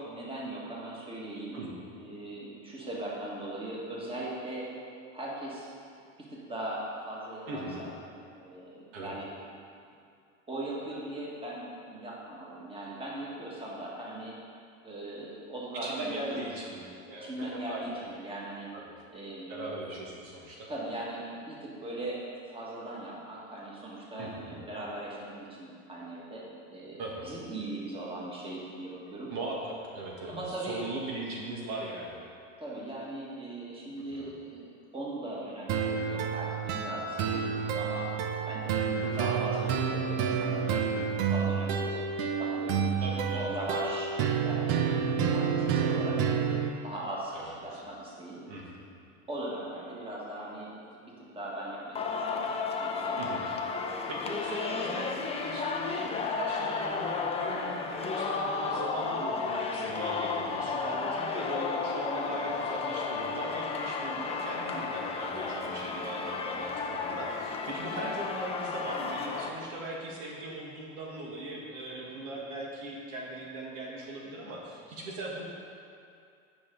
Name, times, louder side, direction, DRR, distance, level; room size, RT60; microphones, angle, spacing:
voice 1, 0.0-1.6 2.0-4.7 5.1-5.7 6.2-7.9 8.3-9.3 10.5-14.3 14.8-16.4 17.2-18.7 19.1-19.7 20.7-26.4 26.7-29.3 30.3-30.9 32.6-38.1 38.4-48.4 49.3-52.5 52.8-53.3 62.3-62.6 67.9-68.1, right 1 dB, 15° right, -5 dB, 1.7 m, -39 dB
voice 2, 7.5-7.8 8.9-9.1 15.7-17.9 18.7-18.9 19.5-20.7 24.2-24.6 27.0-27.3 29.3-32.2 34.0-34.3 39.0-39.4 43.0-43.6 47.3-47.8 48.5-48.9 53.2-53.7 54.1-75.4, right 1 dB, 65° right, -2 dB, 1.5 m, -39 dB
sound 1, 35.7-46.7, right 6 dB, 50° right, 0.7 m, -29 dB
Singing, 52.0-69.5, left 4 dB, 15° left, 0.5 m, -33 dB
9.3 x 5.2 x 3.8 m, 2.4 s
hypercardioid pair, 105°, 40 cm